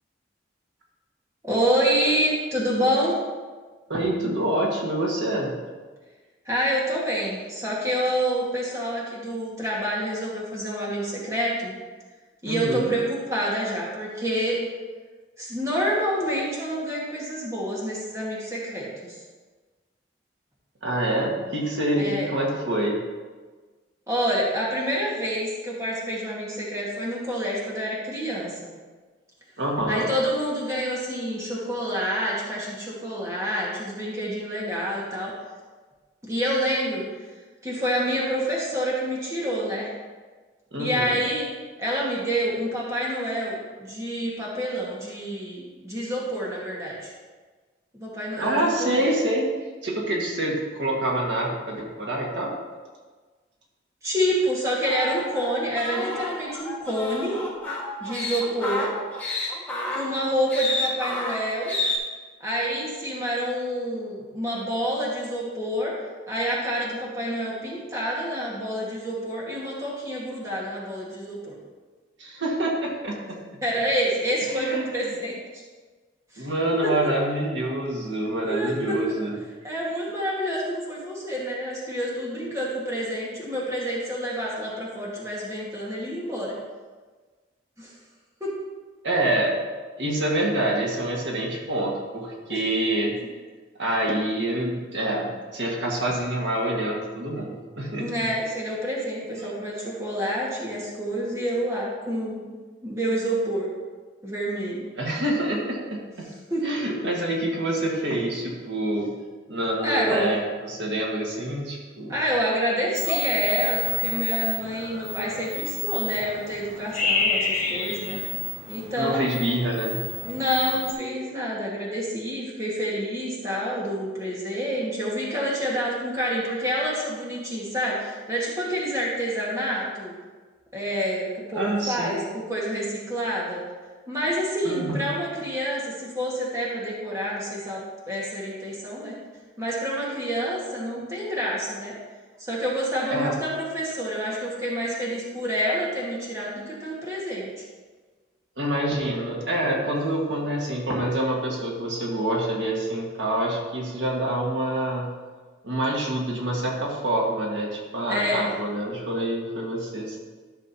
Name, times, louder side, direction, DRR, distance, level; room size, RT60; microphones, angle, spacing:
voice 1, 1.4-3.2 6.5-11.7 12.4-14.6 15.4-19.2 22.0-22.3 24.1-28.7 29.9-35.3 36.3-37.0 37.6-39.9 40.8-41.5 41.8-47.1 47.9-49.1 54.0-57.4 58.0-58.9 59.9-61.7 62.4-65.9 66.3-71.6 73.6-75.3 76.3-76.5 76.8-76.9 78.4-79.0 79.6-86.6 87.8-87.9 88.4-88.6 92.5-92.6 98.0-102.5 102.8-103.7 104.2-104.9 106.5-106.7 109.8-110.3 112.1-118.2 118.7-119.2 120.2-130.1 130.7-133.6 134.1-139.2 139.6-142.0 142.4-147.6 158.1-158.5, equal, 15° right, -5 dB, 1.7 m, -28 dB
voice 2, 3.9-5.6 12.5-12.9 20.8-23.0 29.6-30.1 40.7-41.2 48.3-49.4 49.8-52.5 72.2-73.6 74.5-75.1 76.4-79.4 89.0-89.5 90.0-93.2 93.8-98.1 99.4-99.5 104.9-106.3 106.6-109.1 109.5-112.1 119.0-120.1 131.5-132.1 134.6-135.1 143.1-143.4 148.6-155.1 155.6-160.2, right 1 dB, 80° right, -2 dB, 1.7 m, -26 dB
sound 1, 54.8-62.0, left 2 dB, 10° left, 1.3 m, -30 dB
sound 2, 113.0-120.9, left 4 dB, 35° left, 1.2 m, -29 dB
13.5 x 6.4 x 2.9 m, 1.4 s
head